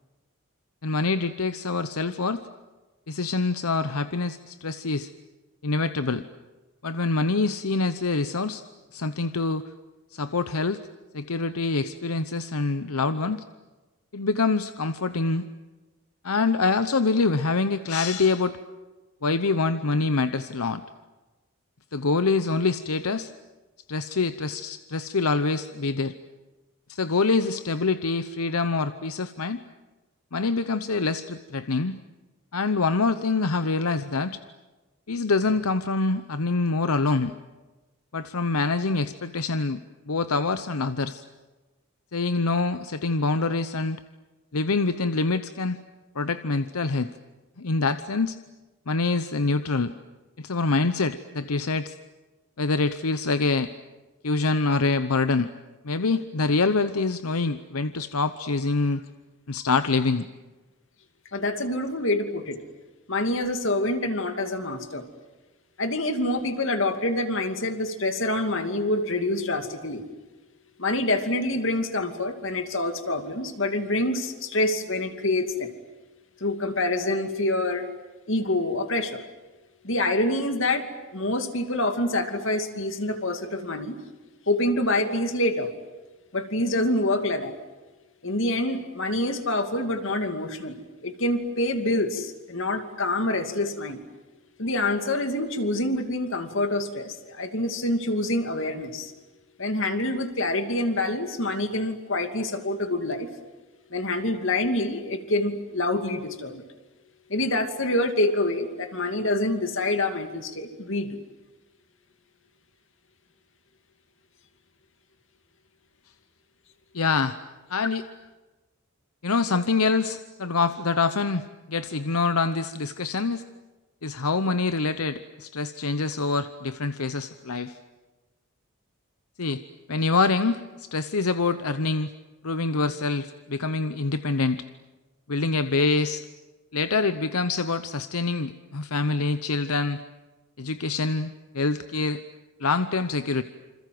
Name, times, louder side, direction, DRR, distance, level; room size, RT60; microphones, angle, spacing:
voice 1, 0.8-2.4 3.1-5.1 5.6-6.2 6.8-8.6 8.9-9.6 10.1-10.8 11.1-13.4 14.1-15.5 16.2-18.6 19.2-20.8 21.9-23.3 23.9-26.1 26.9-29.6 30.3-32.0 32.5-34.4 35.1-37.3 38.1-39.8 40.1-41.2 42.1-44.0 44.5-45.8 46.1-47.1 47.6-48.4 48.9-49.9 50.4-51.9 52.6-53.7 54.2-55.5 55.8-59.0 59.5-60.3 116.9-117.4 117.7-118.0 119.2-123.4 124.0-127.8 129.4-129.6 129.9-132.1 132.4-134.6 135.3-136.2 136.7-140.0 140.6-142.2 142.6-143.4, left 3 dB, 85° left, 11 dB, 0.9 m, -25 dB
voice 2, 61.3-62.6 63.1-65.1 65.8-70.0 70.8-75.7 76.4-77.9 78.3-79.2 79.8-84.0 84.5-85.7 86.3-87.6 88.2-94.0 94.6-99.1 99.6-103.3 103.9-106.6 107.3-111.2, left 1 dB, 60° left, 7 dB, 2.6 m, -26 dB
28.0 x 26.5 x 7.8 m, 1.2 s
head